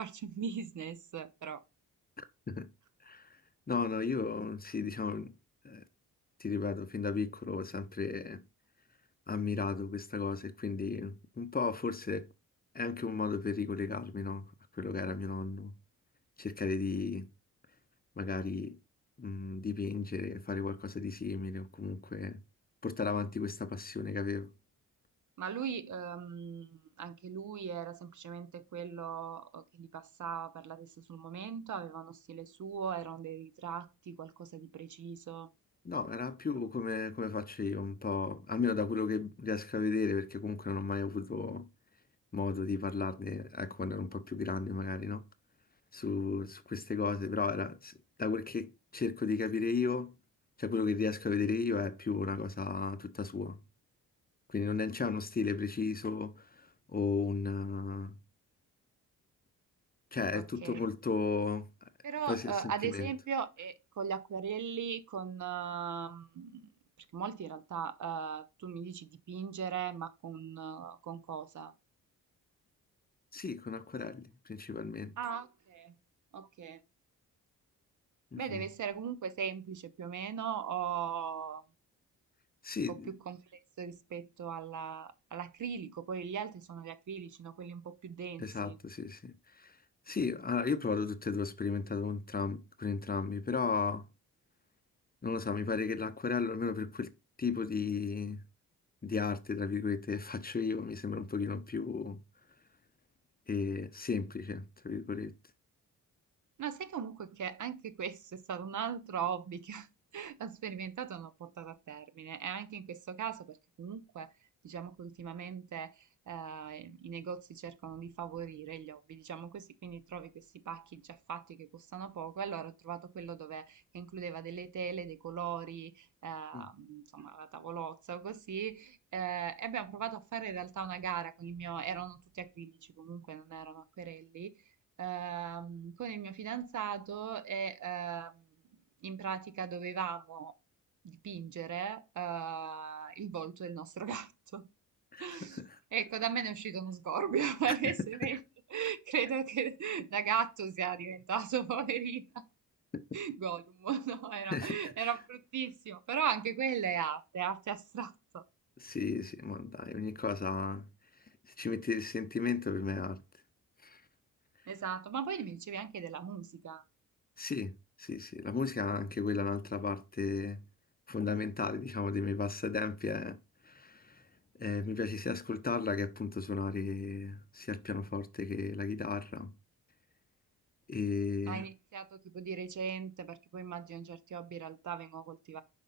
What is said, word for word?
Faccio un business, però. No, no, io sì, diciamo, eh, ti ripeto, fin da piccolo ho sempre ammirato questa cosa e quindi un po' forse è anche un modo per ricollegarmi, no? A quello che era mio nonno, cercare di magari mh, dipingere, fare qualcosa di simile o comunque portare avanti questa passione che avevo. Ma lui, ehm, anche lui era semplicemente quello eh, che gli passava per la testa sul momento, aveva uno stile suo, erano dei ritratti, qualcosa di preciso. No, era più come, come faccio io, un po', almeno da quello che riesco a vedere, perché comunque non ho mai avuto modo di parlarne, ecco, quando ero un po' più grande magari, no? Su, su queste cose, però era, da quel che cerco di capire io, cioè quello che riesco a vedere io è più una cosa tutta sua. Quindi non è- c'è uno stile preciso o un... cioè è tutto Ok. molto Però, quasi a eh, ad sentimento. esempio, eh, con gli acquarelli, con, ehm, perché molti in realtà, eh, tu mi dici dipingere, ma con, eh, con cosa? Sì, con acquarelli principalmente. Ah, ok, ok. Beh, deve Mhm. essere comunque semplice più o meno, o un po' più Sì, complesso rispetto alla- all'acrilico. Poi gli altri sono gli acrilici, no? Quelli un po' più densi. esatto, sì, sì. Sì, allora, io ho provato tutte e due, ho sperimentato con, entram- con entrambi, però non lo so, mi pare che l'acquarello, almeno per quel tipo di, di arte, tra virgolette, che faccio io, mi sembra un pochino più eh, semplice, tra virgolette. No, sai comunque che anche questo è stato un altro hobby che ho sperimentato e non ho portato a termine. E anche in questo caso, perché comunque diciamo che ultimamente eh, i negozi cercano di favorire gli hobby, diciamo così, quindi trovi questi pacchi già fatti che costano poco. E allora ho trovato quello dove, che includeva delle tele, dei colori, eh, Mm. insomma la tavolozza o così. Eh, e abbiamo provato a fare in realtà una gara con il mio, erano tutti acrilici comunque, non erano acquerelli ehm, con il mio fidanzato e ehm, in pratica dovevamo dipingere eh, il volto del nostro gatto. Ecco, da me ne è uscito uno sgorbio, palesemente. Credo che da gatto sia diventato poverina. Gollum, no, era, era bruttissimo, però anche quella è arte, è arte astratta. Sì, sì, ma dai, ogni cosa, se ci metti il sentimento per me è arte. Esatto, ma poi mi dicevi anche della musica. Sì, sì, sì, la musica è anche quella è un'altra parte fondamentale, diciamo, dei miei passatempi. È, eh, mi piace sia ascoltarla che appunto suonare sia il pianoforte che la chitarra. E Hai iniziato tipo di recente, perché poi immagino certi hobby in realtà vengono coltivati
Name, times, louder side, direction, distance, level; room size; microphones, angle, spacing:
voice 1, 0.0-1.6 25.4-26.7 27.0-35.5 60.3-60.8 62.0-66.6 67.1-71.7 75.2-76.0 76.3-76.8 78.4-81.6 82.9-83.4 83.8-88.8 106.6-109.9 110.1-114.3 114.6-116.0 116.3-132.7 133.0-134.5 135.0-138.4 139.0-140.5 141.0-144.6 145.2-145.6 145.9-148.4 148.7-152.4 153.1-158.4 164.7-166.8 181.5-185.6, right 7 dB, 50° right, 0.7 m, -38 dB
voice 2, 3.7-5.3 5.6-5.8 6.4-8.4 9.3-12.3 12.7-14.5 14.7-15.7 16.4-17.3 18.2-18.8 19.2-22.4 22.8-24.5 35.8-41.7 42.3-45.2 45.9-47.9 48.2-50.1 50.6-53.6 54.5-58.2 60.1-61.7 62.3-63.1 73.3-75.1 78.3-78.6 82.6-83.2 88.4-89.7 90.1-94.0 95.2-97.1 97.4-98.4 99.0-102.2 103.5-105.3 126.5-126.7 145.1-145.8 147.8-147.9 154.4-155.1 158.8-160.8 161.6-163.2 163.8-164.0 167.4-170.6 171.1-173.4 173.6-174.2 174.6-179.5 180.9-181.6, left 4 dB, 25° left, 0.7 m, -35 dB
5.2 x 5.1 x 4.0 m
hypercardioid pair, 45°, 40 cm